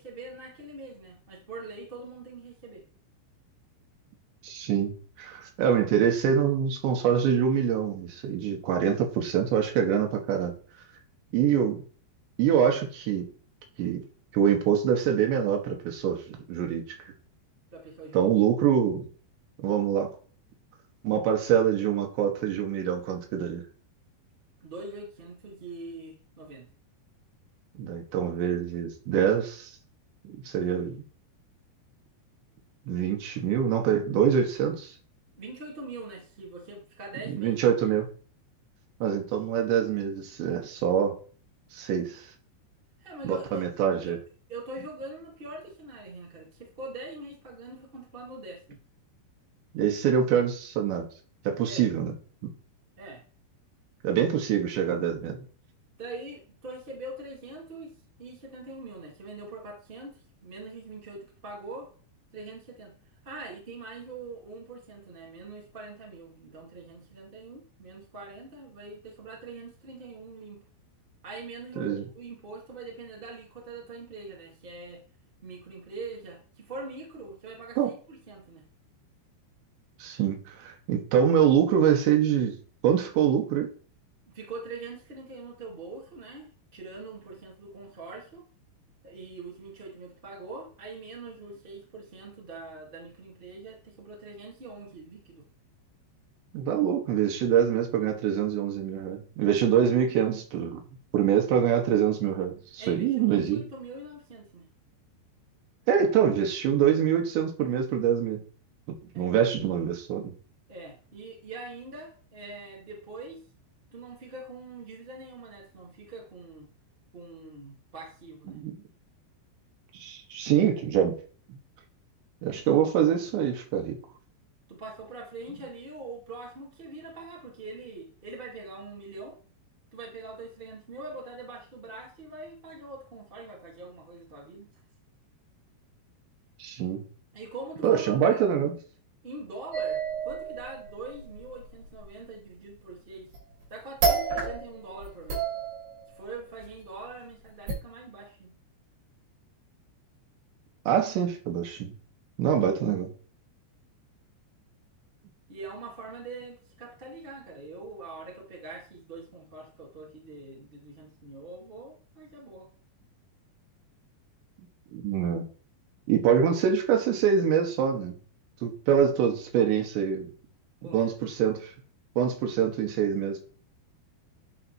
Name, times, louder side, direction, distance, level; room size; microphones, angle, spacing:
voice 1, 0.0-2.8 17.7-18.3 24.6-26.6 35.4-37.6 37.9-38.0 43.0-43.6 44.0-44.2 44.5-48.8 51.7-51.9 53.0-53.2 56.0-61.9 62.3-62.9 63.2-70.6 71.2-75.0 75.4-78.6 84.3-88.5 89.0-95.4 102.8-104.7 109.1-109.2 110.7-113.4 113.9-116.7 117.1-118.6 124.7-129.4 129.9-134.7 137.3-138.4 139.2-143.3 143.7-145.4 146.1-148.5 155.5-162.7 170.8-171.3, right 3 dB, 35° right, 0.8 m, -43 dB
voice 2, 4.4-4.9 5.2-10.5 11.3-11.8 12.4-13.3 13.8-14.0 14.3-17.1 18.1-19.1 19.6-20.1 21.0-23.6 27.8-29.7 30.2-31.0 32.9-34.9 37.3-38.1 39.0-41.2 41.7-42.3 43.2-44.2 49.7-51.1 51.4-52.1 52.4-52.5 54.0-55.4 71.8-72.1 77.8-77.9 80.0-82.6 82.8-83.7 96.5-100.8 101.1-103.6 105.9-108.4 109.0-110.3 118.5-118.8 119.9-121.2 121.5-121.6 122.4-124.0 136.6-137.0 137.8-138.8 150.9-151.9 152.4-153.1 164.9-165.4 166.1-168.2 168.6-170.3 170.9-171.7 172.2-173.4, right 8 dB, 90° right, 3.5 m, -25 dB
sound 1, 139.7-142.1 143.3-143.6 144.0-144.7 145.0-146.2 146.6-146.7 147.7-147.8, right 5 dB, 65° right, 6.4 m, -29 dB
11.0 x 4.0 x 4.4 m
omnidirectional pair, 4.9 m